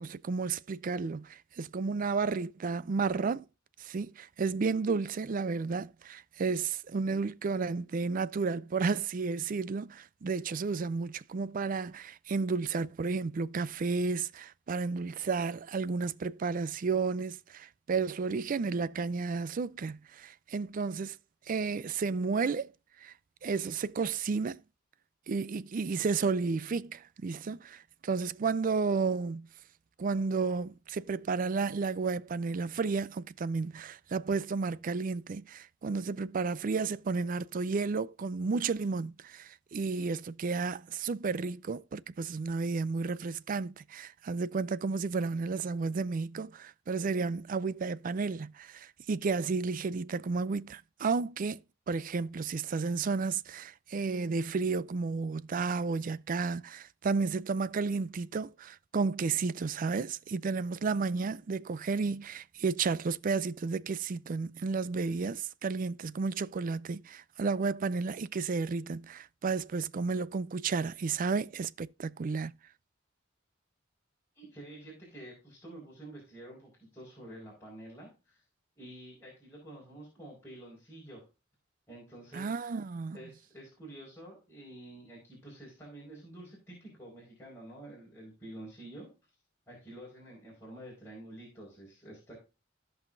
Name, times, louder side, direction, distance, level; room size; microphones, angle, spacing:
voice 1, 0.0-3.5 3.8-21.2 21.5-22.7 23.0-23.1 23.4-24.6 25.3-29.5 30.0-51.6 51.9-72.5 82.3-83.2, right 4 dB, 45° right, 0.4 m, -32 dB
voice 2, 74.3-78.4 78.8-81.2 81.9-82.7 83.1-89.1 89.7-92.4, right 1 dB, 15° left, 4.6 m, -49 dB
16.0 x 5.6 x 2.6 m
head